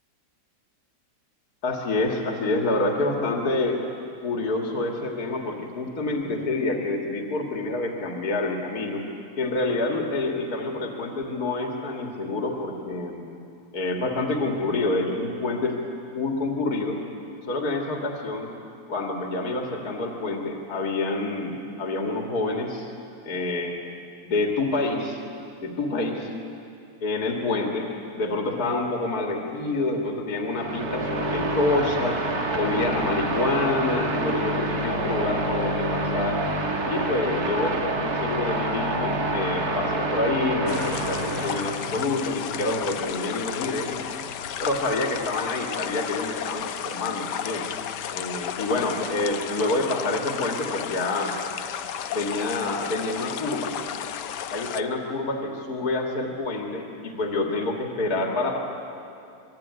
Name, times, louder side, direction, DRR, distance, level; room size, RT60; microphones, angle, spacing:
voice 1, 1.6-3.8 4.2-9.0 9.4-13.2 13.7-15.8 16.1-17.0 17.5-18.5 18.9-22.9 23.2-23.8 24.2-25.2 25.6-26.3 27.0-27.9 28.1-32.2 32.6-36.4 36.9-43.9 44.6-47.7 48.1-51.4 52.1-53.7 54.5-58.6, left 2 dB, 65° left, 1 dB, 2.6 m, -27 dB
sound 1, 30.4-42.0, right 2 dB, 65° right, 2.6 m, -27 dB
sound 2, 40.7-54.8, left 9 dB, 90° left, 1.4 m, -33 dB
26.0 x 22.0 x 9.5 m, 2.6 s
omnidirectional pair, 1.8 m